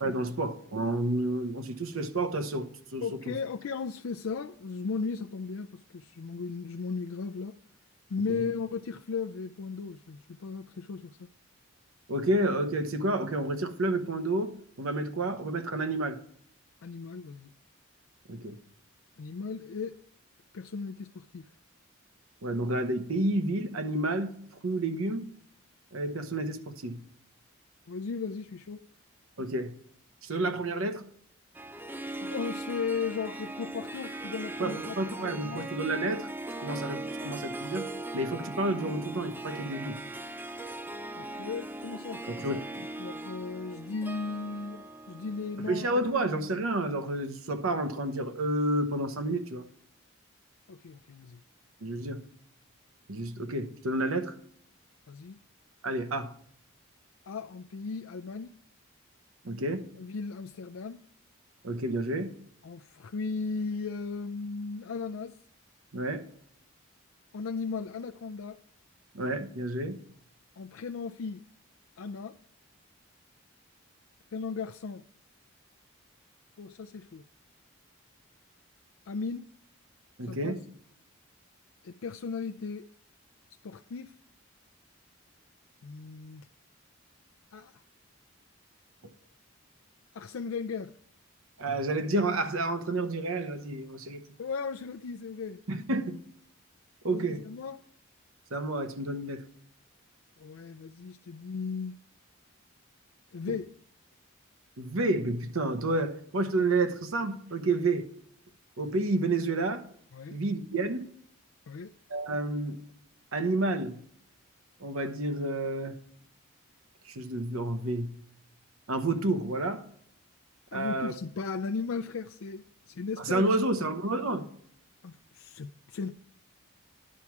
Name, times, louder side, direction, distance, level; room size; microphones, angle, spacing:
voice 1, 0.0-3.4 8.3-8.4 12.1-14.5 14.8-16.2 18.3-18.6 22.4-24.3 24.6-25.2 25.9-27.0 29.4-29.8 30.2-31.0 34.6-36.3 36.6-37.9 38.1-40.0 42.3-42.6 45.6-49.6 51.8-52.2 53.1-54.3 55.8-56.3 59.4-59.8 61.6-62.3 65.9-66.2 69.1-70.0 80.2-80.6 89.0-89.1 91.6-94.2 95.7-96.2 97.0-97.4 98.5-99.4 103.5-103.6 104.8-108.1 108.8-109.8 110.3-111.1 112.1-112.8 113.3-114.0 114.8-116.0 117.0-118.2 118.9-119.8 120.7-121.1 123.2-124.5, right 2 dB, 80° right, 1.0 m, -30 dB
voice 2, 3.0-7.5 8.1-11.3 16.8-17.5 19.2-19.9 20.5-21.4 27.9-28.8 32.2-35.0 35.2-35.7 41.2-45.9 50.7-51.4 55.1-55.4 57.2-58.5 60.0-61.0 62.6-65.3 67.3-68.6 70.6-71.4 72.0-72.3 74.3-75.0 76.6-77.2 79.1-79.4 80.2-80.5 81.8-82.8 83.6-84.1 85.8-86.5 87.5-87.7 90.1-90.9 94.4-95.6 97.1-97.8 100.4-102.0 103.3-103.6 110.1-110.4 111.7-111.9 120.7-123.4 125.0-126.1, left 5 dB, 75° left, 0.4 m, -36 dB
Harp, 31.6-46.0, right 2 dB, 10° right, 0.3 m, -39 dB
11.0 x 4.7 x 7.2 m
head